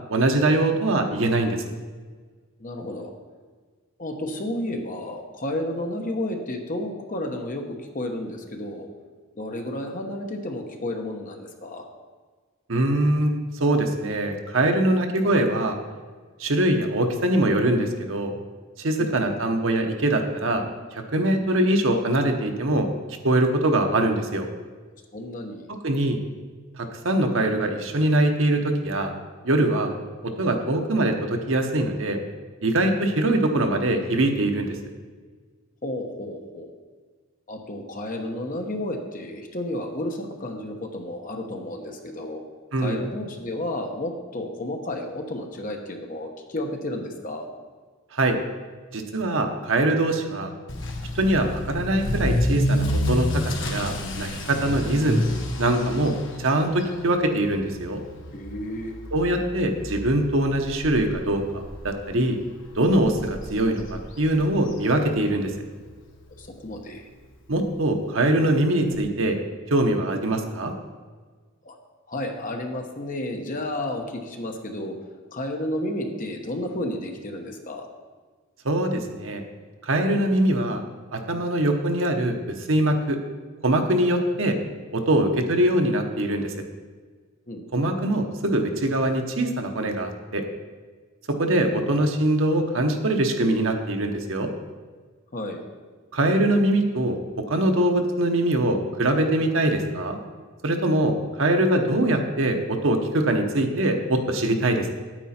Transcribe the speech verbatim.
同じだよとは言えないんです。なるほど。あと、そういえば、カエルの鳴き声って遠くからでもよく聞こえるんですけど、どれぐらい離れてても聞こえるものなんですか？うーん、そうですね。カエルの鳴き声は種類や大きさにもよるんですけど、静かな田んぼや池だったらひゃくメートル以上離れていても聞こえることがあるんですよ。そんなに。特にたくさんのカエルが一緒に鳴いている時や夜は音が遠くまで届きやすいので、意外と広いところまで響いているんです。ほうほうほう。あと、カエルの鳴き声って人にはうるさく感じることもあると思うんですけど、カエルうん。同士ではもっと細かい音の違いっていうのも聞き分けてるんですか？はい。実はカエル同士は人にはわからないくらい小さな音の高さや鳴き方のリズムなんかもちゃんと聞き分けているんですよ。へえ。こうやって自分と同じ種類かどうかだったり、どのオスが強いのかっていうのを見分けているんです。そこまで。もっとカエルの耳について興味はありますか？はい、ありますね。じゃあお聞きしますけど、カエルの耳ってどんな風にできてるんですか？そうですね。カエルの耳は頭の横にある薄い膜、鼓膜によって音を受け取るようになっているんです。うん。鼓膜のすぐ内側に小さな骨があって、そこで音の振動を感じ取れる仕組みになっているんですよ。はい。カエルの耳と他の動物の耳を比べてみたいですか？それともカエルがどうやって音を聞くかについてもっと知りたいですか？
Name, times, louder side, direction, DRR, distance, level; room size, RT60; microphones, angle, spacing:
voice 1, 0.1-1.6 12.7-15.8 16.4-18.3 18.8-20.6 20.9-22.9 23.2-24.5 25.7-26.2 26.8-29.1 29.4-29.9 30.2-32.2 32.6-34.8 42.7-43.0 48.1-48.4 48.9-50.5 51.1-55.3 55.6-58.0 59.1-62.4 62.8-65.5 67.5-69.4 69.7-70.7 78.6-79.4 79.8-80.8 81.1-83.2 83.6-84.6 84.9-86.5 87.7-90.4 91.3-94.5 96.1-97.2 97.5-100.2 100.6-104.9, right 1 dB, 70° right, 5 dB, 1.0 m, -23 dB
voice 2, 2.6-3.1 4.0-8.9 9.4-11.9 19.0-19.2 25.1-25.7 35.8-36.7 37.5-42.4 42.8-47.5 58.3-59.0 66.4-67.1 71.6-71.8 72.1-75.0 75.3-77.9 87.5-87.8 95.3-95.7, left 1 dB, 40° left, 3 dB, 1.1 m, -32 dB
Motor vehicle (road) / Accelerating revving vroom, 50.7-65.5 65.8-66.2 66.7-66.8 67.1-67.2 67.5-67.6 68.9-69.0, left 1 dB, 60° left, 1.3 m, -30 dB
9.4 x 9.0 x 4.4 m, 1.5 s
head